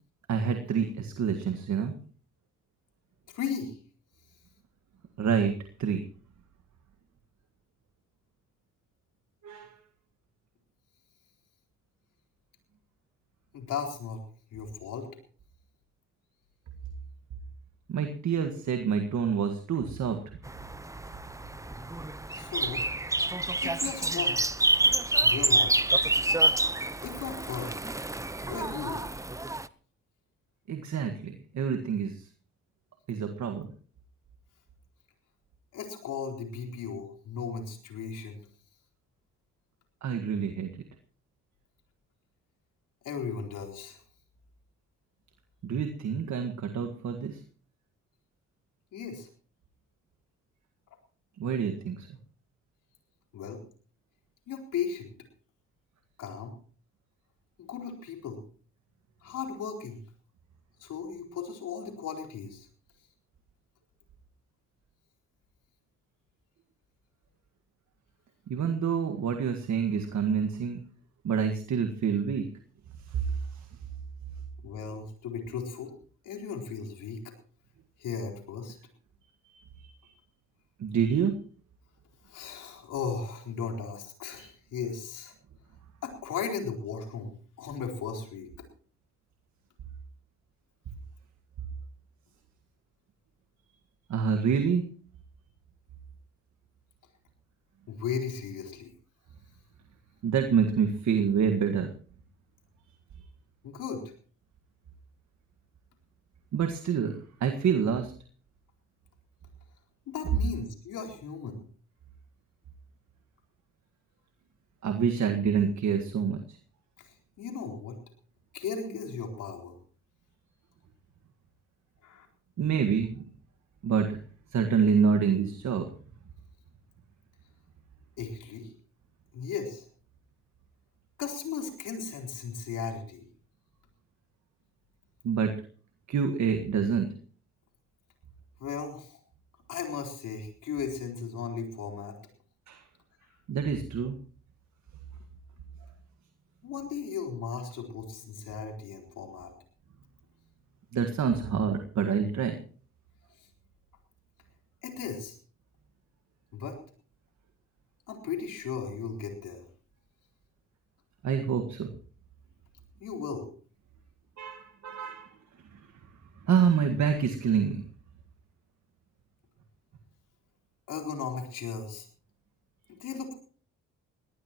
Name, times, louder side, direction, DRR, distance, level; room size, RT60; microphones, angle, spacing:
voice 1, 0.3-1.9 5.2-5.5 5.8-6.0 9.4-9.7 17.9-20.2 28.2-28.4 30.7-32.2 33.1-33.7 40.0-40.7 45.6-47.4 51.4-52.1 68.5-70.8 71.2-72.5 79.4-80.1 80.8-81.3 84.4-84.5 94.1-94.8 100.2-101.9 106.5-108.1 114.8-116.4 122.6-123.2 123.8-124.2 124.5-125.9 135.2-135.5 136.1-137.1 142.7-142.8 143.5-144.2 150.9-152.5 161.2-161.9 164.4-165.3 166.5-167.8, right 7 dB, 65° right, 6 dB, 1.8 m, -27 dB
voice 2, 3.3-3.8 13.5-14.2 14.5-15.1 22.3-22.8 23.6-24.4 25.2-25.8 27.0-27.7 28.4-29.0 35.7-38.4 43.0-44.0 48.9-49.3 53.3-53.6 54.5-55.1 56.2-56.5 57.6-58.4 59.2-60.0 60.8-62.7 74.6-75.9 76.2-77.3 78.0-78.8 82.2-85.3 86.0-87.3 87.6-88.5 97.9-98.9 103.6-104.1 110.1-111.6 117.0-118.0 118.5-119.8 122.0-122.3 128.2-128.7 129.3-129.9 131.2-133.2 138.6-139.2 139.7-142.2 146.6-149.5 154.8-155.4 156.5-156.8 158.1-159.6 163.0-163.5 170.9-172.1 172.9-173.3, left 6 dB, 80° left, 0 dB, 4.3 m, -36 dB
sound 1, 20.5-29.7, right 2 dB, 10° right, 0.9 m, -27 dB
21.5 x 18.5 x 3.0 m, 0.43 s
supercardioid pair, 50°, 31 cm